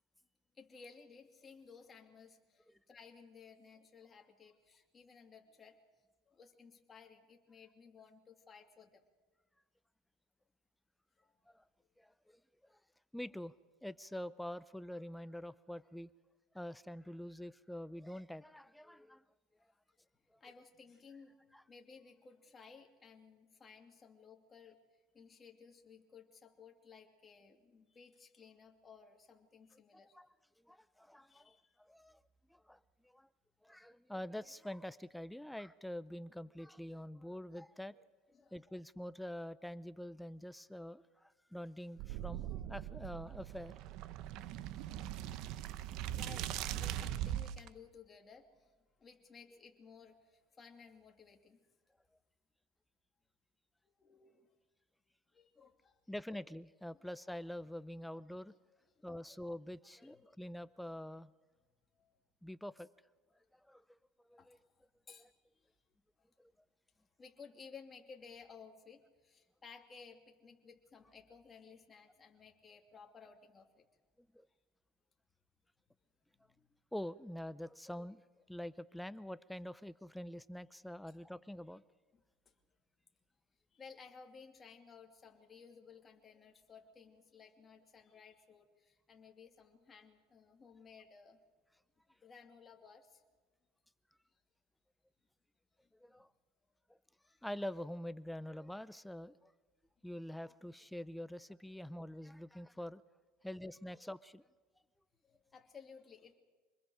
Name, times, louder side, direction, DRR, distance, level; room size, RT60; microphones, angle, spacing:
voice 1, 0.5-5.8 6.3-9.0 11.2-11.4 19.6-21.4 21.7-24.8 25.1-30.2 31.3-31.7 38.3-38.5 44.2-44.9 46.1-48.7 49.0-51.6 53.8-54.6 55.3-56.0 56.3-56.4 56.9-57.0 58.9-59.3 60.0-60.6 61.9-62.1 64.4-65.3 65.5-65.7 67.2-73.9 76.3-76.8 81.0-81.1 82.1-82.5 83.7-91.4 92.2-93.2 95.8-95.9 97.2-97.5 105.2-106.3, left 5 dB, 20° left, 2 dB, 2.8 m, -58 dB
voice 2, 12.0-12.8 13.1-13.5 13.8-16.1 16.5-19.2 20.3-20.4 21.5-21.6 30.1-30.3 30.6-32.2 32.5-33.3 33.6-38.1 38.5-43.7 56.1-58.5 59.0-61.3 62.4-62.9 63.5-64.0 64.3-64.6 65.1-65.3 66.4-66.5 74.2-74.5 76.9-81.8 96.0-96.3 96.9-97.0 97.4-99.5 100.0-103.0 103.4-104.4, left 1 dB, 5° left, 16 dB, 0.6 m, -46 dB
sound 1, 42.0-47.7, right 12 dB, 60° right, 0.9 m, -41 dB
26.0 x 21.0 x 5.0 m, 1.4 s
supercardioid pair, 130°, 0 cm